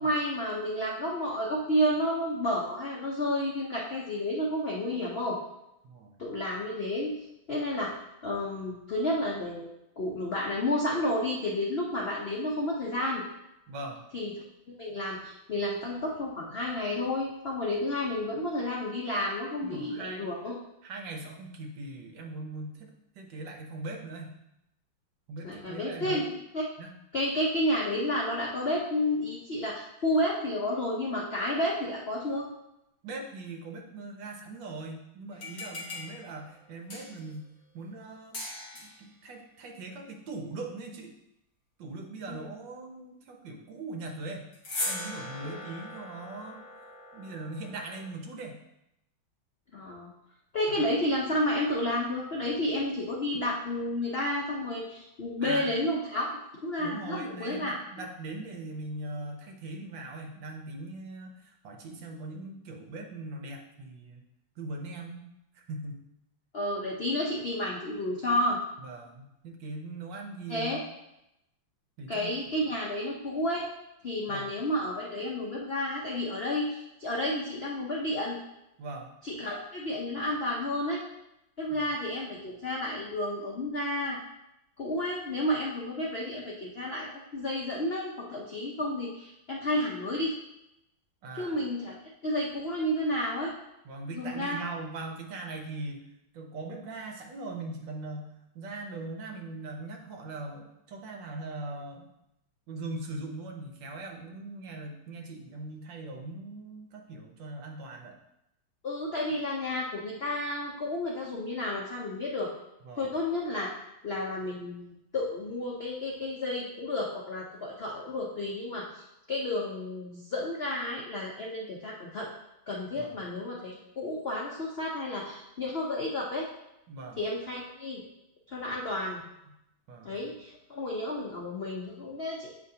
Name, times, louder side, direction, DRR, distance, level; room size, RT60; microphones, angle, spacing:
voice 1, 0.0-5.4 6.2-7.2 7.5-7.9 8.2-9.7 10.0-13.2 14.1-14.3 14.7-20.6 25.4-26.6 27.1-32.5 42.3-42.5 45.4-45.6 49.7-50.1 50.5-56.3 56.6-57.8 66.5-68.6 70.5-70.8 72.1-73.7 74.0-78.4 79.2-81.0 81.6-84.2 84.8-87.1 87.3-90.3 91.3-91.9 92.2-93.5 94.1-94.6 108.8-112.5 113.0-113.7 114.0-122.3 122.7-126.5 127.2-128.0 128.5-129.2 130.0-132.5, left 1 dB, 65° left, -3 dB, 0.6 m, -31 dB
voice 2, 5.8-6.2 13.7-14.0 19.6-20.3 20.8-22.9 23.1-24.4 25.3-26.2 26.8-26.9 33.0-38.4 38.7-41.1 41.8-44.5 44.8-46.6 47.1-48.6 50.7-50.8 55.4-55.7 56.8-64.2 64.6-66.0 68.8-70.7 72.0-72.3 74.3-74.5 78.8-79.1 81.8-81.9 91.2-91.5 93.8-96.0 96.3-102.1 102.7-108.1 112.8-113.1 122.9-123.2 126.9-127.2 129.5-129.6 129.9-130.1, right 2 dB, 70° right, 2 dB, 1.4 m, -40 dB
sound 1, 35.3-37.3 38.3-39.1 44.5-48.1, left 2 dB, 45° left, 1.6 m, -40 dB
8.1 x 4.9 x 2.8 m, 0.84 s
omnidirectional pair, 2.2 m